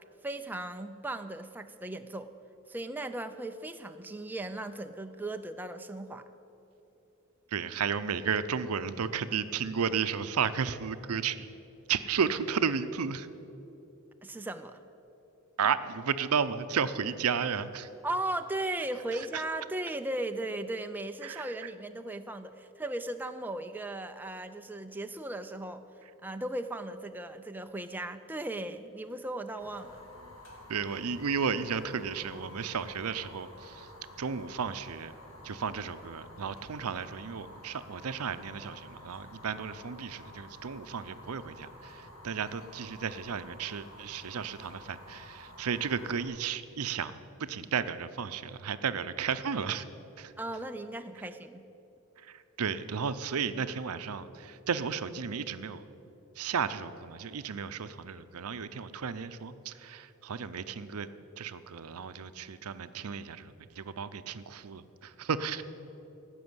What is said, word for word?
非常棒的萨克斯的演奏，所以那段会非常惊艳，让整个歌得到了升华。对，还有每个中国人都肯定听过的一首萨克斯歌曲，请说出它的名字。是什么？啊，你不知道吗？叫《回家》呀。哦，对，《回家》，对对对对，每次校园里面都会放的，特别是当某一个呃就是结束的时候，啊、呃、都会放的这个这个《回家》。对，你不说我倒忘了。对，我因因为我印象特别深，我们小学的时候，中午放学就放这首歌，然后通常来说，因为我上我在上海念的小学嘛，然后一般都是封闭式的，就中午放学不会回家，大家都继续在学校里面吃学校食堂的饭。所以这个歌一起一响，不仅代表着放学了，还代表着开饭了。哦，那你应该很开心。对，然后所以那天晚上，但是我手机里面一直没有下这首歌嘛，就一直没有收藏这首歌。然后有一天我突然间说，好久没听歌这首歌了，然后我就去专门听了一下这首歌，结果把我给听哭了。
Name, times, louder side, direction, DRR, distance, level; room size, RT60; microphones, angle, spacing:
voice 1, 0.2-2.3 2.7-6.3 14.2-14.8 18.0-25.8 26.2-30.0 50.4-51.6, right 1 dB, 10° right, 7 dB, 0.4 m, -37 dB
voice 2, 7.5-11.5 11.9-13.3 15.6-17.9 19.1-19.4 21.2-21.7 30.7-33.9 34.2-35.1 35.4-47.1 47.4-49.9 50.2-50.3 52.2-55.8 56.4-61.1 61.4-65.6, right 6 dB, 75° right, 12 dB, 0.6 m, -33 dB
Fire, 29.6-46.2, left 1 dB, 65° left, 2.3 m, -51 dB
sound 1, 29.9-30.4 31.0-31.5 32.1-32.6 34.3-34.8 35.4-35.9 36.4-37.0, right 1 dB, 25° right, 1.0 m, -58 dB
15.5 x 6.3 x 9.6 m, 3.0 s
head